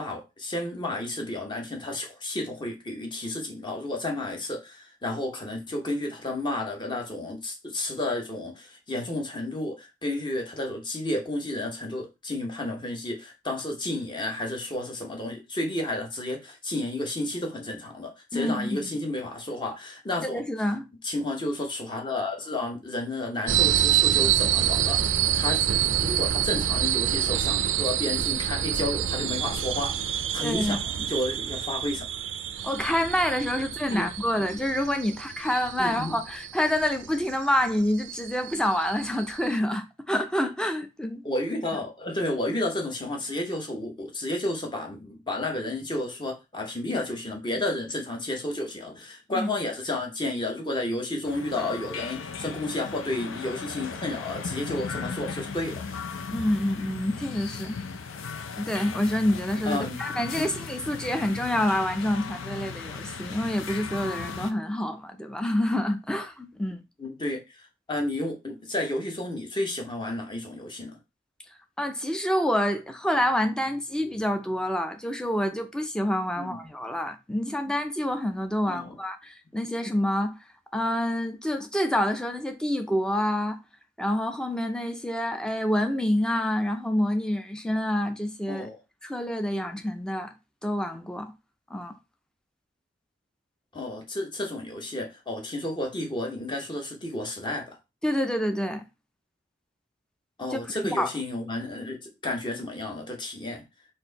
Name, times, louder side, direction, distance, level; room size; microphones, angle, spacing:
voice 1, 0.0-20.4 21.0-32.1 32.5-32.7 33.9-34.1 34.4-34.5 35.8-36.2 41.2-55.8 59.7-60.0 60.3-60.5 67.0-70.9 76.4-76.6 78.6-79.0 88.5-88.8 93.7-97.8 100.4-103.6, left 1 dB, 25° left, 0.9 m, -32 dB
voice 2, 18.3-18.9 20.2-20.8 30.4-30.8 32.6-41.2 49.3-49.5 56.3-57.8 58.6-66.8 71.8-80.3 80.7-83.6 84.0-88.7 89.0-90.3 90.6-91.3 91.7-91.9 98.0-98.8 100.5-100.6 101.0-101.1, left 1 dB, 5° left, 0.4 m, -27 dB
sound 1, 23.5-39.5, right 10 dB, 65° right, 0.4 m, -27 dB
sound 2, 51.2-64.5, left 5 dB, 85° left, 0.6 m, -37 dB
4.4 x 2.6 x 3.9 m
head